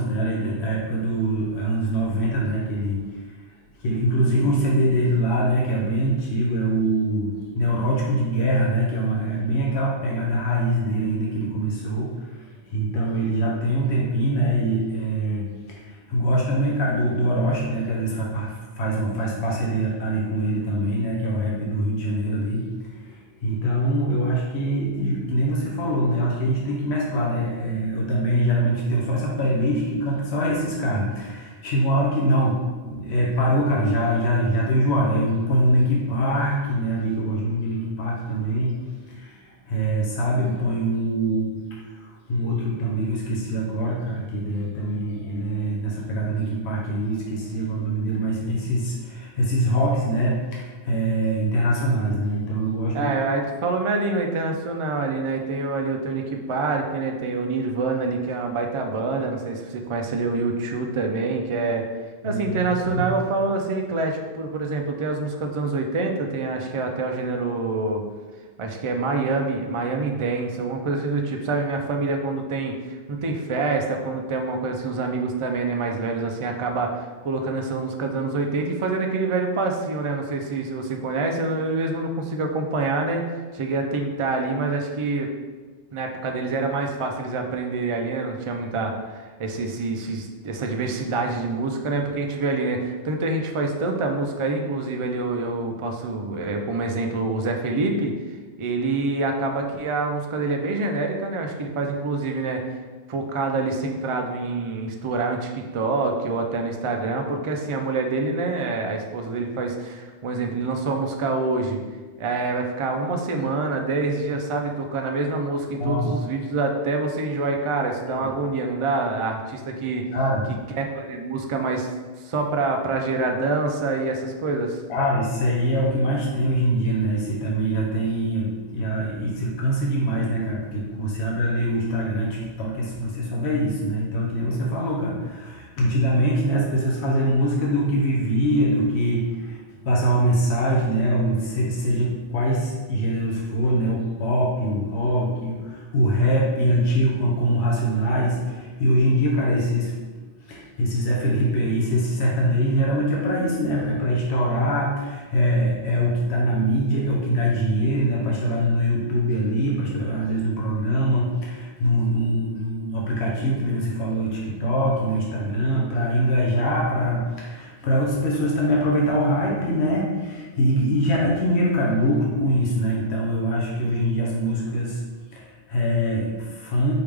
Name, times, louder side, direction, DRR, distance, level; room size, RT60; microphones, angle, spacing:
voice 1, 0.0-3.1 3.8-22.6 23.0-53.1 62.2-63.0 115.8-116.1 118.0-118.3 120.1-120.5 124.9-149.9 150.4-175.0 175.3-176.9, equal, 70° left, -3 dB, 1.1 m, -23 dB
voice 2, 52.9-61.8 62.2-68.0 68.6-85.3 85.9-98.1 98.6-102.8 103.1-111.8 112.2-120.1 120.8-121.9 122.2-124.8, right 3 dB, 55° right, 3 dB, 0.3 m, -26 dB
4.6 x 3.5 x 3.3 m, 1.3 s
omnidirectional pair, 1.2 m